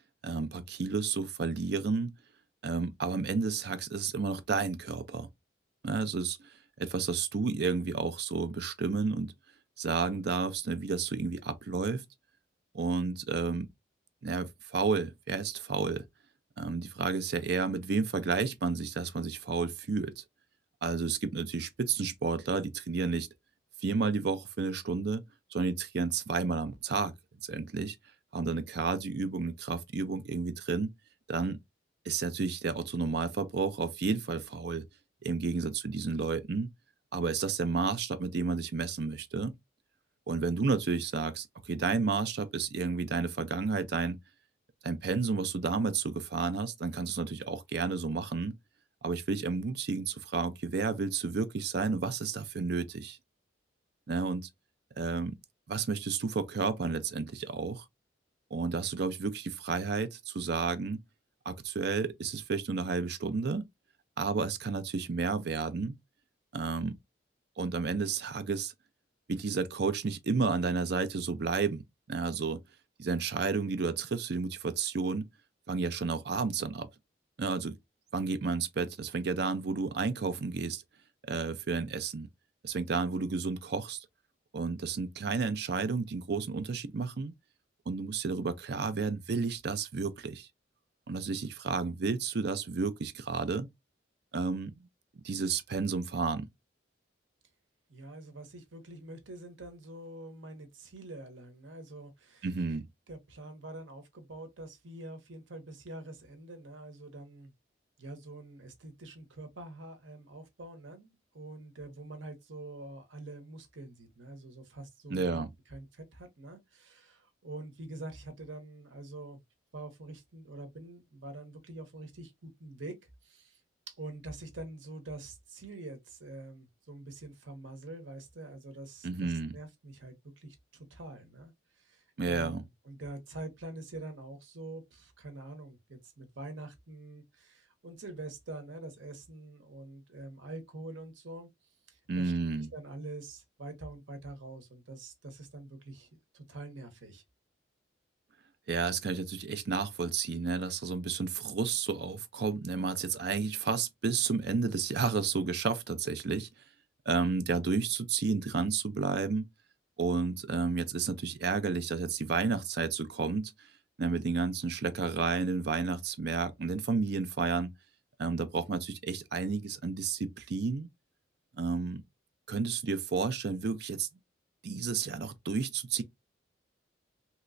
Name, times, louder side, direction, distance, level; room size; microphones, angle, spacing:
voice 1, 0.2-2.1 2.6-5.3 5.8-9.3 9.8-12.0 12.7-13.7 14.2-16.0 16.6-20.2 20.8-23.3 23.8-25.2 25.5-27.1 27.5-28.0 28.3-30.9 31.3-31.6 32.1-34.8 35.2-36.7 37.1-39.6 40.3-44.2 44.8-48.5 49.0-53.2 54.1-54.5 55.0-55.4 55.7-57.8 58.5-61.0 61.5-63.7 64.2-66.0 66.5-67.0 67.6-68.7 69.3-71.8 72.1-72.6 73.0-75.3 75.7-76.9 77.4-77.8 78.1-80.8 81.3-82.3 82.6-84.1 84.5-87.3 87.9-90.5 91.1-93.7 94.3-94.7 95.2-96.5 102.4-102.8 115.1-115.5 129.0-129.6 132.2-132.6 142.1-142.7 148.7-156.5 157.1-159.5 160.0-163.5 164.0-167.7 168.2-170.9 171.6-172.0 172.5-174.1 174.6-176.0, right 4 dB, 60° right, 0.5 m, -31 dB
voice 2, 97.9-102.5 103.1-107.5 108.0-115.4 115.7-119.4 119.7-122.9 123.2-123.6 123.9-131.5 131.8-141.5 141.9-142.3 142.7-146.1 146.3-147.2, right 2 dB, 80° right, 1.0 m, -45 dB
3.1 x 2.9 x 2.5 m
head